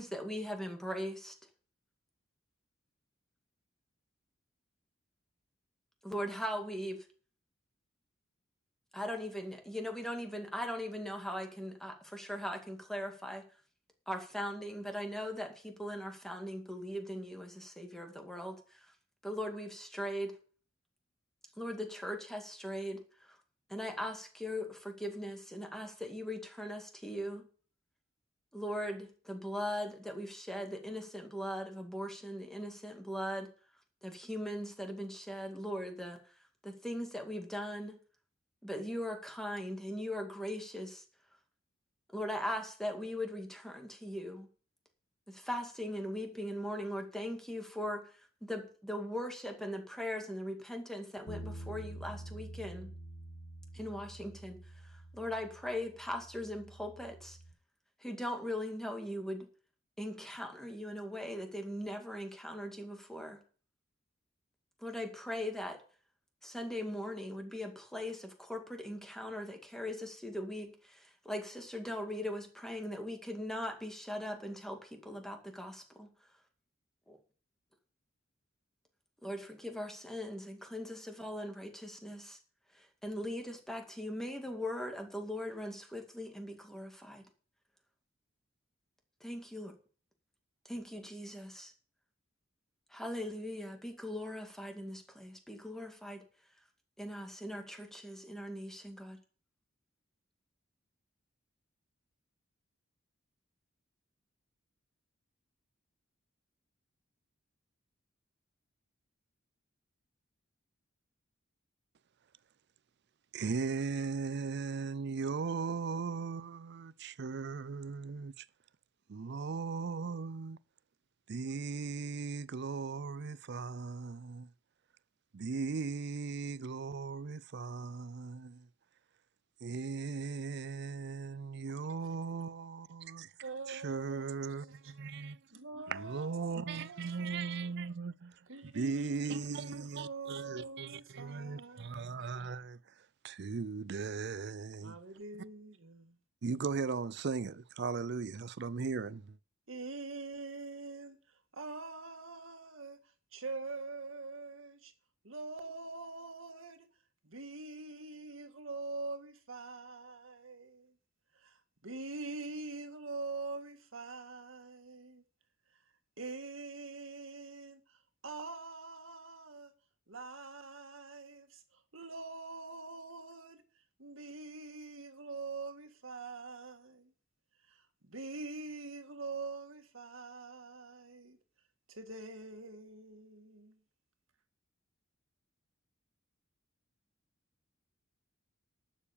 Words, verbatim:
that we have embraced. Lord, how we've, I don't even, you know, we don't even, I don't even know how I can, uh, for sure, how I can clarify our founding, but I know that people in our founding believed in you as a Savior of the world. But Lord, we've strayed. Lord, the church has strayed. And I ask your forgiveness and ask that you return us to you. Lord, the blood that we've shed, the innocent blood of abortion, the innocent blood of humans that have been shed, Lord, the, the things that we've done, but you are kind and you are gracious. Lord, I ask that we would return to you with fasting and weeping and mourning. Lord, thank you for the, the worship and the prayers and the repentance that went before you last weekend in Washington. Lord, I pray pastors in pulpits who don't really know you would encounter you in a way that they've never encountered you before. Lord, I pray that Sunday morning would be a place of corporate encounter that carries us through the week. Like Sister Del Rita was praying, that we could not be shut up and tell people about the gospel. Lord, forgive our sins and cleanse us of all unrighteousness and lead us back to you. May the word of the Lord run swiftly and be glorified. Thank you, Lord. Thank you, Jesus. Hallelujah. Be glorified in this place. Be glorified in us, in our churches, in our nation, God. In your church, Lord, be glorified, be glorified. In your church, Lord, be glorified today. Hallelujah. You go ahead on and sing it. Hallelujah. That's what I'm hearing. In our church, Lord, be glorified, be glorified in our lives, Lord, be glorified, be glorified today.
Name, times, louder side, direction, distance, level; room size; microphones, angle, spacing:
voice 1, 0.0-1.3 6.0-7.0 8.9-13.5 14.1-18.9 19.2-20.3 21.6-23.0 23.3-23.4 23.7-27.5 28.5-33.5 34.0-36.2 36.6-38.0 38.6-41.0 42.1-44.5 45.3-48.1 48.4-52.9 53.7-54.6 54.9-57.4 58.0-59.5 60.0-63.4 64.8-65.8 66.4-76.1 77.1-77.2 79.2-82.4 82.7-87.2 89.2-89.7 90.7-91.7 92.9-96.2 97.0-99.2, equal, ahead, 2.2 m, -40 dB
sound 1, 51.3-57.5, right 1 dB, 80° left, 2.7 m, -48 dB
voice 2, 113.3-118.5 119.1-120.6 121.3-124.5 125.3-128.7 129.6-133.3 133.7-135.4 135.9-138.3 138.6-142.8 143.2-145.0 146.4-149.4, right 4 dB, 55° right, 0.5 m, -38 dB
voice 3, 133.4-134.9 135.5-137.1 138.5-142.3 144.8-146.2 149.7-153.0 153.3-154.9 155.2-156.9 157.2-160.9 161.3-165.2 166.2-169.7 170.1-173.6 174.0-177.1 177.7-181.4 181.9-183.8, right 3 dB, 90° right, 1.9 m, -44 dB
11.5 x 7.2 x 7.0 m
head